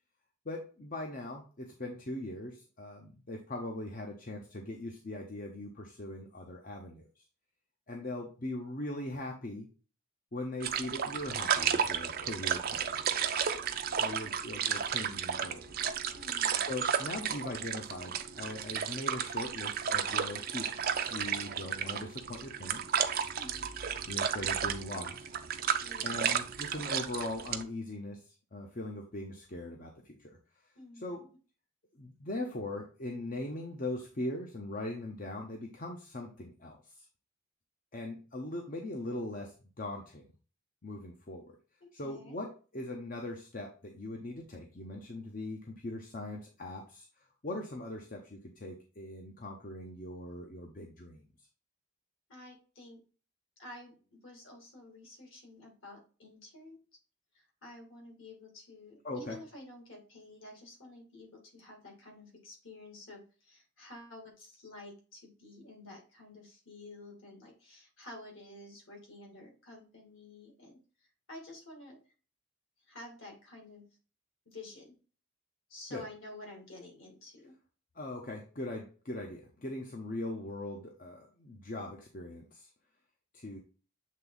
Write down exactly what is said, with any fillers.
But by now, it's been two years. Um, they've probably had a chance to get used to the idea of you pursuing other avenues. And they'll be really happy when they see that you're happy with your career choice or your, your, your changing goals. So now that you've identified, I, I've made a short list of your fears. You don't want to disappoint your parents. You're afraid of being lost. And just an overall uneasiness, uh, feeling of being scared about the future. So, Mhm. therefore, in naming those fears and writing them down, they become something else and a little, maybe a little less daunting moving forward. So, Okay. what is another step that you would need to take? You mentioned the computer science apps. What are some other steps you could take in conquering your your big dreams? I think I was also researching about interns. I want to be able to, Oh, even okay. if I don't get paid, I just want to be able to have that kind of experience of how it's like to be in that kind of field and like how it is working under a company. And I just want to have that kind of vision so I Good. know what I'm getting into. Oh, okay. Good. I good idea. Getting some real world uh, job experience to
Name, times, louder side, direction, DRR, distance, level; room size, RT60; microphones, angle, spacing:
voice 1, 0.5-7.2 7.9-9.7 10.3-13.1 14.0-15.9 16.6-23.0 24.1-25.3 26.0-30.4 30.9-31.3 31.9-37.1 37.9-40.2 40.8-41.6 41.9-47.1 47.4-51.2 59.0-59.4 75.9-76.0 77.9-82.7 83.3-83.6, left 1 dB, 40° left, 1 dB, 0.7 m, -40 dB
sound 1, 10.6-27.6, right 8 dB, 40° right, 0.5 m, -33 dB
voice 2, 16.1-16.7 23.3-23.6 25.8-26.4 30.7-31.4 42.0-42.4 52.3-53.0 53.6-56.8 57.3-70.8 71.3-72.1 72.8-73.9 74.5-75.0 75.7-77.5, left 2 dB, 60° left, 1 dB, 2.6 m, -50 dB
7.5 x 3.5 x 3.9 m, 0.37 s
head